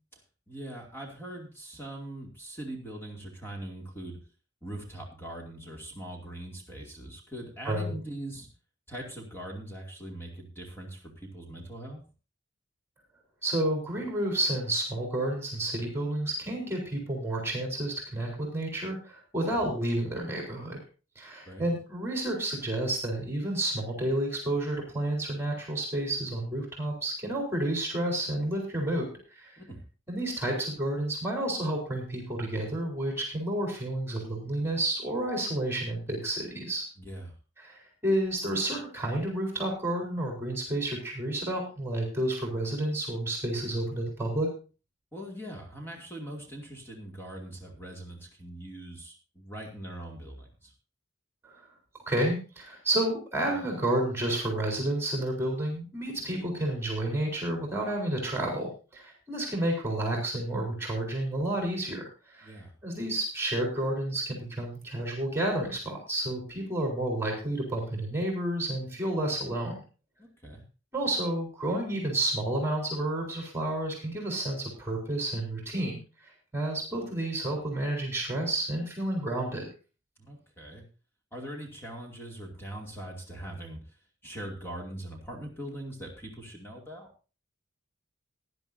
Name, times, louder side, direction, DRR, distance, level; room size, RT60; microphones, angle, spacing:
voice 1, 0.5-4.2 4.6-8.5 8.9-12.0 19.5-19.6 21.5-21.7 29.6-29.8 37.0-37.3 45.1-50.7 62.4-62.7 70.2-70.7 80.2-80.8 81.3-87.1, right 1 dB, 10° left, 0 dB, 2.5 m, -41 dB
voice 2, 7.7-8.0 13.4-20.8 21.2-29.6 30.1-36.8 37.6-44.5 51.4-51.7 52.1-69.8 70.9-79.6, right 1 dB, 15° right, 0 dB, 4.1 m, -30 dB
18.0 x 10.5 x 2.7 m, 0.34 s
head